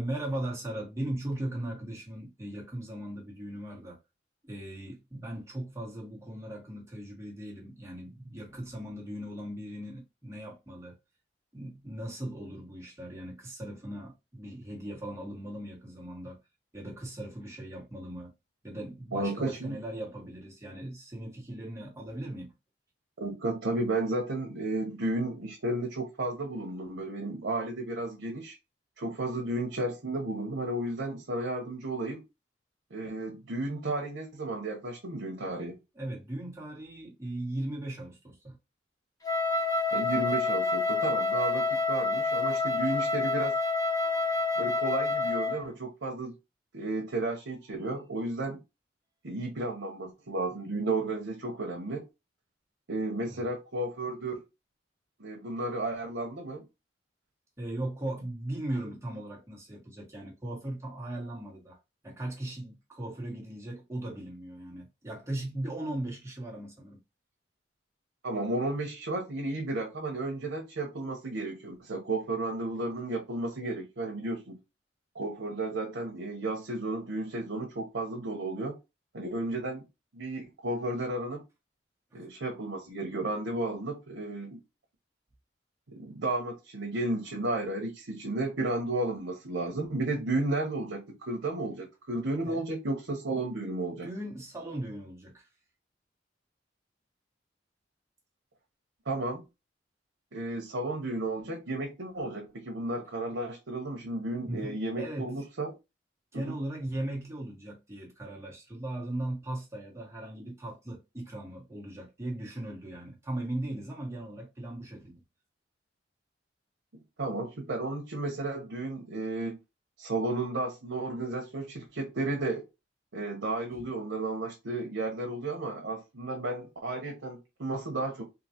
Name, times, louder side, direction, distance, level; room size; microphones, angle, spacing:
voice 1, 0.0-4.0 4.5-10.9 11.5-16.4 16.7-18.3 18.6-22.5 35.9-38.6 53.1-53.4 57.6-67.0 82.1-82.2 92.4-92.6 94.0-95.5 104.5-105.5 106.3-115.2 123.7-123.9, right 1 dB, 15° right, 1.3 m, -38 dB
voice 2, 19.1-19.8 23.2-28.6 29.0-32.2 32.9-35.8 39.9-43.6 44.2-46.3 46.7-48.6 49.2-52.0 52.9-54.4 55.2-56.6 68.2-74.6 75.1-78.8 79.1-79.8 80.1-81.4 82.1-84.6 85.9-94.1 99.1-99.4 100.3-105.8 106.3-106.5 117.2-119.6 120.0-122.6 123.1-128.2, right 2 dB, 90° right, 0.9 m, -33 dB
Wind instrument woodwind instrument, 39.2-45.7, left 3 dB, 20° left, 0.8 m, -28 dB
3.8 x 2.4 x 2.8 m
head